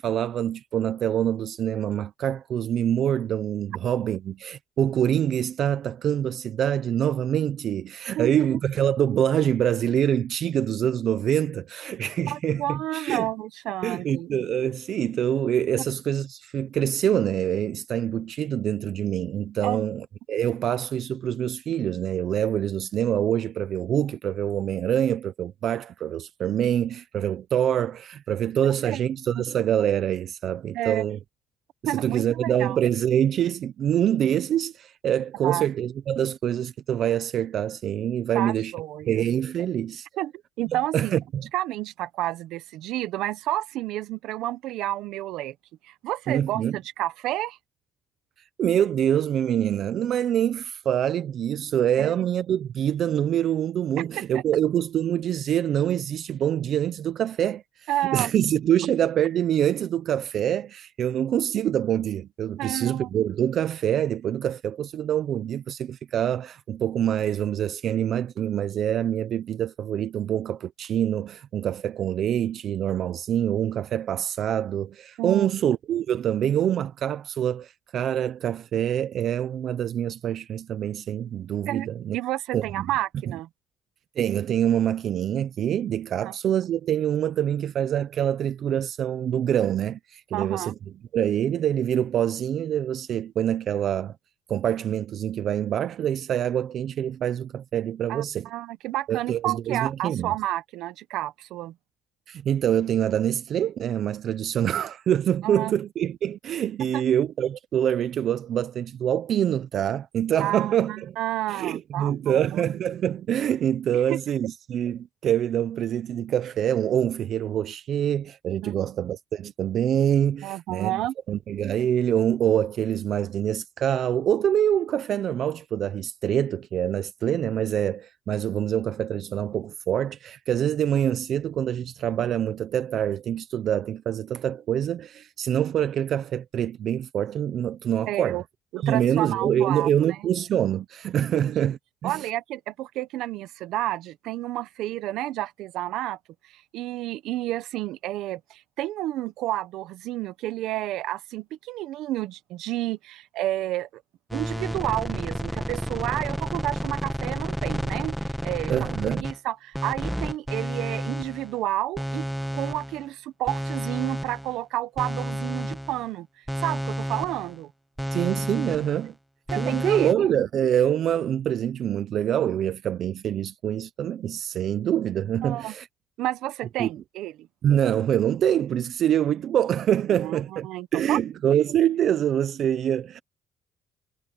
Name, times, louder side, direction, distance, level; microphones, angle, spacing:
voice 1, 0.0-13.3 13.8-31.2 31.8-38.7 39.1-40.1 40.9-41.4 46.3-46.7 48.6-82.2 82.5-82.8 83.3-83.4 84.2-90.7 91.1-94.1 94.5-98.5 99.1-100.3 102.3-111.1 111.5-121.0 121.3-138.4 138.8-142.2 158.7-159.2 168.1-169.1 169.6-175.9 176.8-176.9 177.6-180.7 180.9-183.2, right 10 dB, 55° right, 0.6 m, -25 dB
voice 2, 8.1-8.5 12.3-14.3 19.6-19.9 28.8-29.0 29.4-29.5 30.7-31.0 31.8-32.8 35.4-35.7 38.3-39.2 40.2-40.3 40.6-41.1 41.5-45.5 45.8-47.6 52.0-52.1 54.3-54.4 57.9-58.3 62.6-63.1 75.2-75.6 81.7-81.9 82.1-83.5 86.2-86.3 90.3-90.7 98.1-101.7 105.4-105.7 106.9-107.0 110.4-112.9 114.1-114.2 118.6-118.7 120.4-121.1 138.1-138.4 138.7-140.2 142.0-146.2 146.5-154.0 154.3-158.9 159.2-162.2 162.5-166.3 166.6-167.7 169.5-170.1 175.4-175.7 176.2-177.5 180.1-181.2, right 15 dB, 80° right, 1.0 m, -30 dB
sound 1, 154.3-159.4 159.7-161.6 162.0-163.1 163.5-164.6 165.0-166.1 166.5-167.6 168.0-169.1 169.5-170.1, equal, ahead, 1.4 m, -31 dB
cardioid pair, 115°, 0 cm